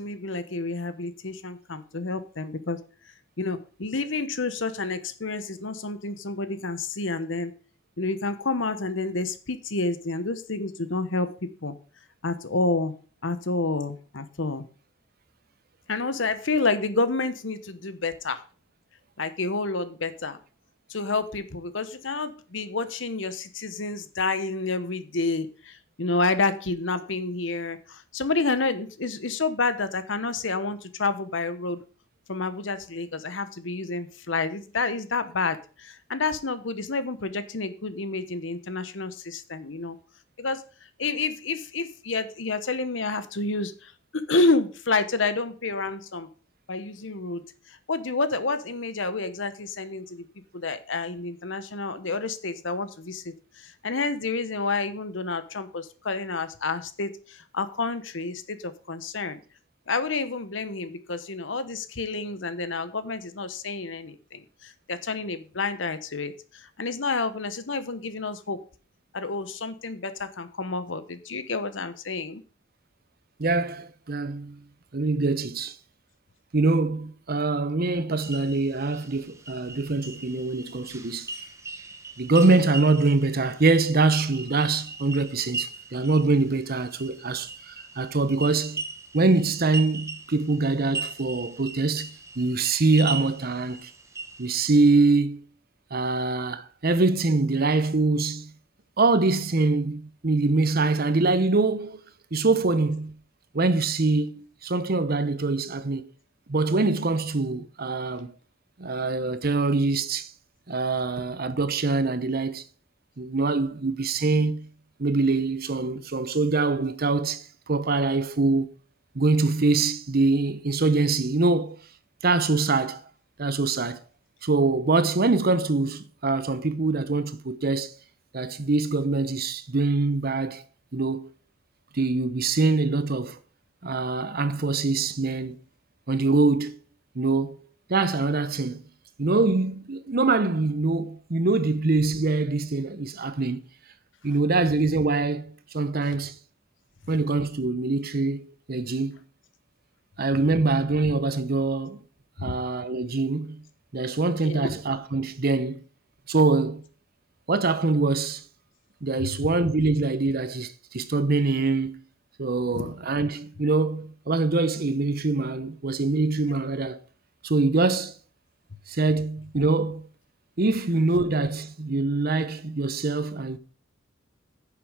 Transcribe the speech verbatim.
maybe like a rehabilitation camp to help them, because you know living through such an experience is not something somebody can see and then you know you can come out and then there's P T S D, and those things do not help people at all, at all, at all. And also I feel like the government need to do better, like a whole lot better, to help people, because you cannot be watching your citizens dying every day, you know, either kidnapping here. Somebody cannot, it's, it's so bad that I cannot say I want to travel by road from Abuja to Lagos. I have to be using flight. It's that is that bad. And that's not good. It's not even projecting a good image in the international system, you know. Because if if if, if you're, you're telling me I have to use flight so that I don't pay ransom by using road, what do what what image are we exactly sending to the people that are in the international, the other states that want to visit? And hence the reason why even Donald Trump was calling us our state, our country, state of concern. I wouldn't even blame him, because you know all these killings, and then our government is not saying anything. They're turning a blind eye to it, and it's not helping us. It's not even giving us hope that oh something better can come up of it. Do you get what I'm saying? Yeah, yeah, I really get it. You know, uh, me personally, I have diff- uh, different opinion when it comes to this. The government are not doing better. Yes, that's true. That's hundred percent. They are not doing it better at all, as, at all, because when it's time people gathered for protest, you see armor tank, you see uh, everything, the rifles, all these things, the missiles and the like. You know, it's so funny when you see something of that nature is happening. But when it comes to um, uh, terrorists, uh, abduction and the likes, you know, you, you'll be seeing maybe like some some soldier without proper rifle going to face the insurgency. You know, that's so sad. That's so sad. So, but when it comes to uh, some people that want to protest that this government is doing bad, you know, they, you'll be seeing a lot of uh, armed forces men on the road. You know, that's another thing. You know, you, normally you know you know the place where this thing is happening. You know, that's the reason why sometimes when it comes to military regime, I remember during Obasanjo uh, regime, there's one thing that happened then. So what happened was there is one village like this that is disturbing him. So and you know Obasanjo is a military man, was a military man rather. So he just said, you know, if you know that you like yourself and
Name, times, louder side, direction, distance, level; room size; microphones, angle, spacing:
voice 1, 0.0-2.8 3.4-7.5 8.0-11.7 12.2-12.9 13.2-14.6 15.9-18.4 19.2-20.4 20.9-31.8 32.3-40.0 40.4-40.6 41.0-46.3 46.7-47.4 47.7-50.2 50.5-59.4 59.9-68.6 69.1-72.4 152.4-152.6 154.4-154.7 159.2-159.3 162.7-162.9, left 3 dB, 80° left, 1.1 m, -29 dB
voice 2, 73.4-74.6 74.9-75.7 76.5-81.3 82.2-88.8 89.1-92.1 92.4-93.9 94.4-95.4 95.9-98.5 99.0-102.0 102.3-103.1 103.5-106.1 106.5-108.3 108.8-110.3 110.7-112.6 113.2-114.7 115.0-118.7 119.1-121.8 122.2-123.0 123.4-124.0 124.4-127.9 128.3-130.6 130.9-131.3 131.9-133.4 133.8-135.5 136.1-136.8 137.1-137.6 137.9-138.8 139.2-143.6 144.2-146.4 147.1-149.2 150.2-152.0 152.4-153.6 153.9-155.8 156.3-156.8 157.5-158.4 159.0-162.0 162.4-167.0 167.4-168.1 168.9-170.0 170.6-173.6, right 3 dB, 50° right, 0.9 m, -24 dB
sound 1, 78.2-94.5, right 4 dB, 15° right, 1.0 m, -39 dB
10.5 x 6.9 x 4.9 m
head